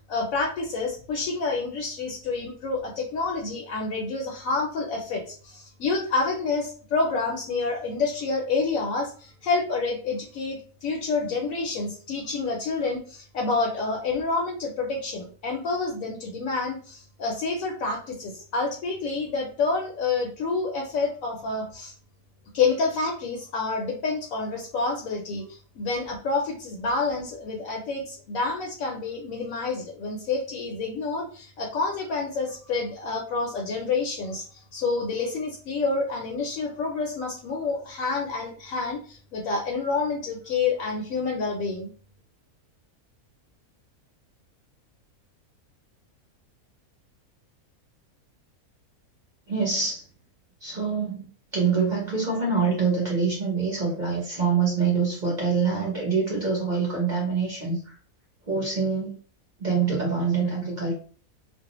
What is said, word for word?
uh, practices, pushing our industries to improve uh, technology and reduce harmful effects. Youth awareness programs near industrial areas help uh, educate future generations. Teaching our children about uh, environmental protection empowers them to demand uh, safer practices. Ultimately, the turn, uh, true effect of a chemical factories are depends on responsibility. When a profit is balanced with ethics, damage can be minimized. When safety is ignored, uh, consequences spread across uh, generations. So the lesson is clear, and industrial progress must move hand in hand with uh, environmental care and human well-being. Yes. So, chemical factories often alter the traditional ways of life. Farmers may lose fertile land due to the soil contamination, forcing them to abandon agriculture.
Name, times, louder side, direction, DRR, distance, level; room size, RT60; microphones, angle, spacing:
voice 1, 0.1-21.9 22.5-41.9, left 4 dB, 75° left, 0 dB, 1.0 m, -28 dB
voice 2, 49.5-50.0 50.6-51.3 51.5-57.9 58.5-59.2 59.6-60.9, right 5 dB, 40° right, -4 dB, 0.8 m, -25 dB
2.5 x 2.0 x 2.8 m, 0.43 s
omnidirectional pair, 1.5 m